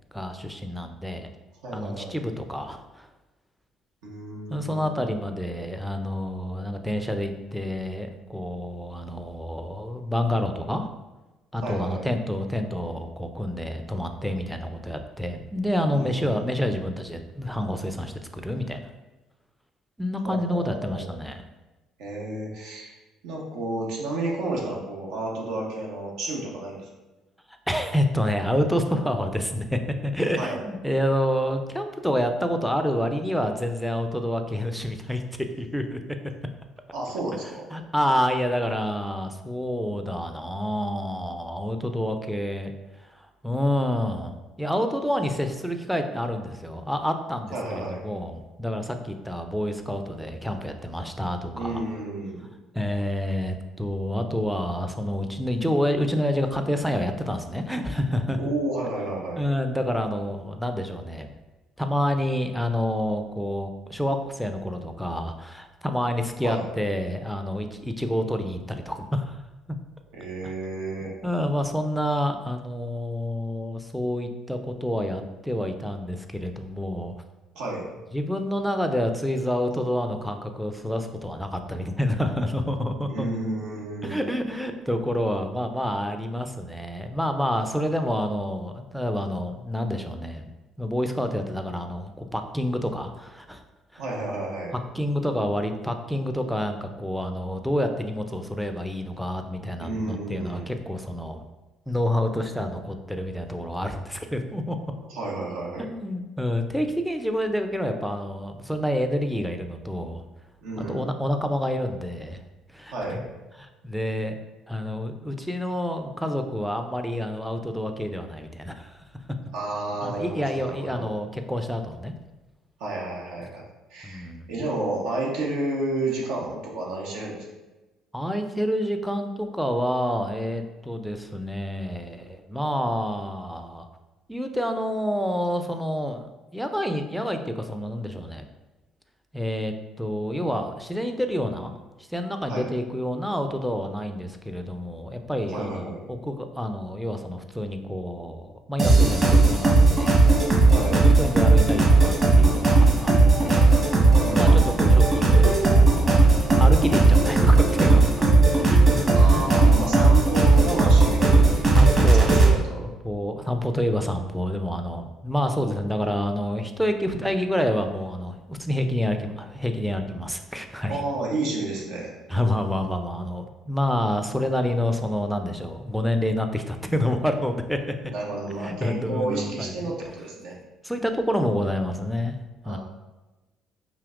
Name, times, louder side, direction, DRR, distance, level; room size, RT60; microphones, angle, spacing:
voice 1, 0.1-1.3 1.7-3.1 4.5-10.9 11.5-18.8 20.0-21.4 27.7-35.2 35.6-36.0 37.7-42.7 43.0-51.8 52.7-58.4 59.4-61.3 61.8-69.4 71.2-77.1 78.1-83.3 84.0-90.5 90.8-93.6 93.9-94.0 94.9-101.4 101.9-104.8 105.8-110.2 110.9-112.4 112.7-112.9 113.6-114.4 114.7-119.0 120.0-122.1 124.0-124.5 128.1-133.9 134.3-138.5 139.3-141.7 142.1-150.2 151.2-153.1 153.4-153.7 154.3-159.5 159.9-160.2 161.7-162.3 162.8-171.0 172.3-178.1 178.6-179.9 180.8-182.4 182.7-182.8, left 1 dB, ahead, 6 dB, 0.5 m, -28 dB
voice 2, 1.6-2.1 4.0-5.0 11.6-12.1 15.9-16.4 20.3-21.1 22.0-22.9 23.2-26.9 30.4-30.6 36.9-37.7 47.5-48.0 51.5-52.5 58.4-59.4 66.4-66.7 70.1-71.1 77.5-77.8 83.1-84.3 94.0-94.7 99.8-100.7 104.9-105.8 110.6-111.1 112.9-113.2 119.5-121.1 122.8-123.6 123.9-127.5 142.5-142.7 145.5-146.0 150.7-151.0 154.2-154.8 159.1-162.9 167.1-167.3 170.8-172.1 178.1-180.6 182.6-182.8, right 2 dB, 75° right, -2 dB, 0.9 m, -31 dB
sound 1, 148.8-162.5, right 3 dB, 40° right, 1.3 m, -17 dB
5.0 x 2.7 x 2.5 m, 1.1 s
hypercardioid pair, 55°, 0 cm